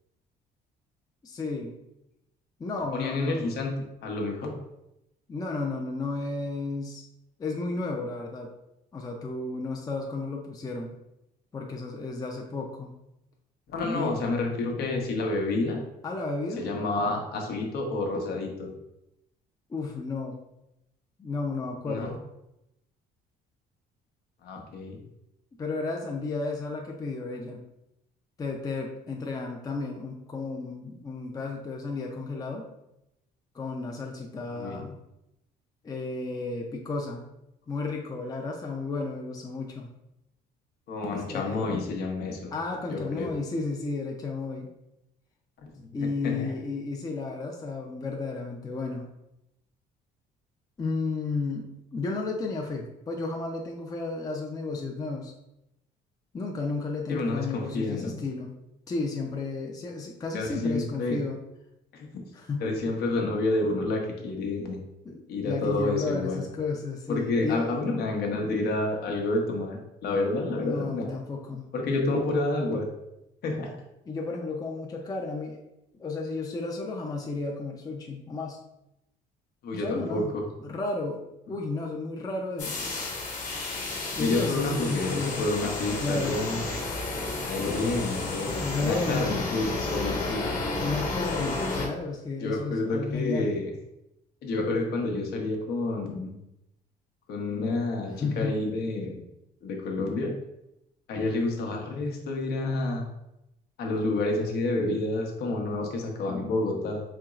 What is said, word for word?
Sí. No, no, Ponía no, no. energizante, a lo mejor. No, no, no, no, no es, es muy nuevo, la verdad. O sea, tú no estabas cuando lo pusieron, porque eso es es de hace poco. No, no, no, o sea, Y me refiero que si la bebida a la se bebida, llamaba azulito o rosadito. uff, no, no, no me acuerdo. No. Ah, ok. Pero era de sandía, esa es la que pidió ella. Te, te entregan también un, como un, un pedacito de sandía congelado con una salsita Ok. eh, picosa. Muy rico, la verdad está muy bueno, me gustó mucho. Con Este, chamoy se llama eso, ah, con yo chamoy, creo. sí, sí, sí, era chamoy. Y, y, y sí, la verdad está verdaderamente bueno. Mm, yo no le tenía fe, pues yo jamás le tengo fe a, a esos negocios nuevos. Nunca, nunca le he Sí, tenido uno fe a negocios de desconfía, ese ¿no? estilo. Sí, siempre, sie- sí, casi Casi siempre siempre, desconfío. casi siempre es la novia de uno la que quiere ir a La que todo quiere eso probar esas igual. cosas, sí. Porque a, a mí no me Y dan ganas de ir a algo de tomar. La verdad, la verdad, no, a mí no. tampoco. Porque yo tomo pura agua. Y yo, por ejemplo, como mucha carne, a mí, o sea, si yo estuviera solo, jamás iría a comer sushi, jamás. Uy, yo Solo, no, tampoco. raro. Uy, no, es muy raro eso. Y Y yo por eso una sí, hamburguesa, por una pizza, claro. yo caigo bien, pero una No, carne, uy, solo sí. una quesadilla, claro, es que Yo me eso es acuerdo algo genial. que, yo me acuerdo que cuando yo salía con, con una chica ahí de, de Colombia, a ella le gustaba el resto ir a, a los lugares así de bebidas como nuevos que sacaban en Bogotá.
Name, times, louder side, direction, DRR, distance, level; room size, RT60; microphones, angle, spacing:
voice 1, 1.2-1.8 2.6-3.5 5.3-7.0 7.4-8.5 8.9-11.0 11.5-12.9 13.8-14.2 16.0-16.7 19.7-20.4 21.2-22.2 25.6-27.6 28.4-32.7 33.5-34.9 35.8-37.2 37.7-39.9 41.3-41.6 42.5-44.7 45.9-49.1 50.8-55.3 56.3-58.5 58.9-61.4 62.3-63.0 65.0-67.7 70.6-71.7 74.1-75.6 75.9-78.6 79.8-80.3 80.6-83.0 84.1-85.5 86.0-86.4 88.6-89.3 90.8-93.5 98.2-98.6, left 3 dB, 20° left, 0 dB, 0.5 m, -33 dB
voice 2, 2.9-3.7 4.0-4.5 13.7-15.8 16.6-18.7 21.9-22.1 24.4-25.0 34.5-34.8 40.9-42.5 42.9-43.3 45.7-46.5 57.1-58.2 60.3-61.2 61.9-62.2 62.6-64.8 65.3-66.4 67.1-71.1 71.7-72.9 73.4-73.7 79.6-80.5 81.5-81.6 84.1-86.7 87.4-90.5 92.4-93.7 94.4-96.3 97.3-99.2 99.6-100.3 101.1-103.0 103.8-107.0, left 2 dB, 70° left, 2 dB, 0.9 m, -29 dB
sound 1, 82.6-91.9, left 2 dB, 45° left, 1.2 m, -32 dB
4.4 x 3.0 x 2.4 m, 0.86 s
cardioid pair, 110°, 17 cm